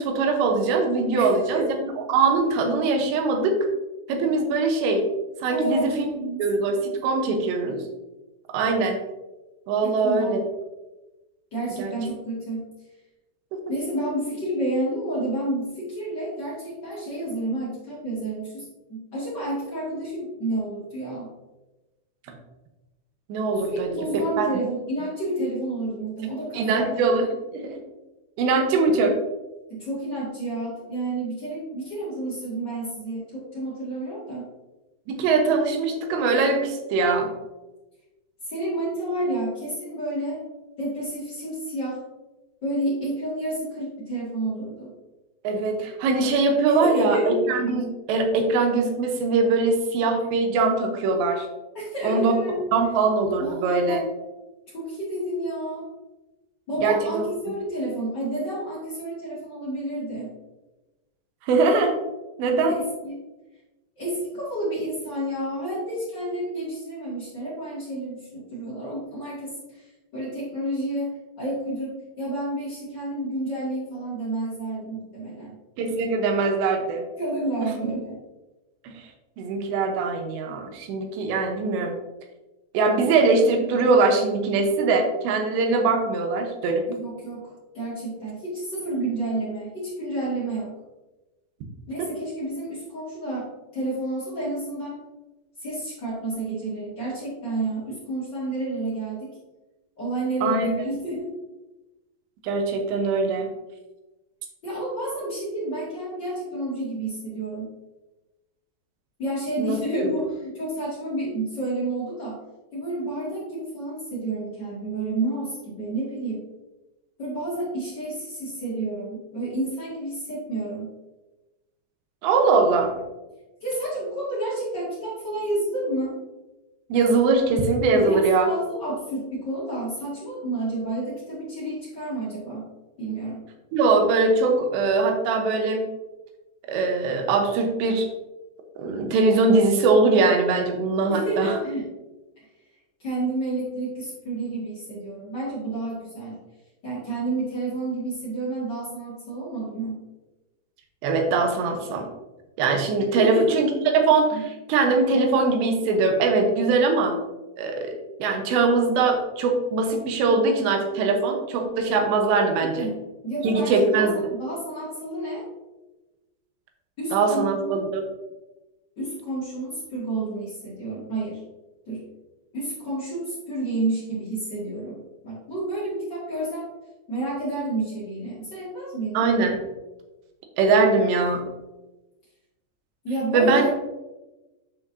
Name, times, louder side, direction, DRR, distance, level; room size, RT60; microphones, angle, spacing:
voice 1, 0.0-1.7 2.1-3.5 4.1-5.0 5.4-6.1 6.4-7.8 8.5-9.0 9.7-10.4 11.8-11.9 23.3-24.5 26.5-27.8 28.4-29.1 35.1-37.3 45.4-51.5 52.0-52.3 52.7-54.0 56.8-57.2 61.5-61.9 62.4-62.8 75.8-77.0 77.6-77.7 79.4-82.0 82.7-86.8 100.4-100.7 102.4-103.5 109.6-110.1 122.2-122.9 126.9-128.5 133.7-135.8 136.7-138.1 138.8-141.5 151.0-152.1 152.6-157.2 157.6-157.9 158.2-162.9 163.4-164.3 167.1-168.1 179.1-179.6 180.6-181.4 183.3-183.7, right 3 dB, 80° right, 3 dB, 3.1 m, -22 dB
voice 2, 1.2-1.7 5.5-6.4 9.8-10.4 11.5-12.6 13.7-18.6 18.9-21.3 23.6-26.9 29.7-34.5 38.5-40.4 40.8-42.0 42.6-44.9 46.6-47.4 51.7-52.6 53.4-54.1 54.7-55.9 56.7-60.3 63.0-63.1 64.0-69.9 70.1-71.1 71.4-75.5 77.2-78.2 86.9-87.5 87.7-90.7 91.9-95.0 95.6-99.3 100.0-101.3 104.6-107.7 109.2-112.4 112.7-116.4 117.2-120.9 123.6-126.1 127.9-132.6 133.0-133.4 141.1-141.9 143.0-146.4 146.8-150.0 153.1-153.6 154.3-154.4 162.7-163.0 163.2-165.4 167.0-167.8 169.0-171.4 171.9-172.0 172.5-176.7 177.1-179.3 183.0-183.7, right 2 dB, 45° left, -8 dB, 1.4 m, -30 dB
9.7 x 5.2 x 2.7 m, 1.1 s
omnidirectional pair, 5.2 m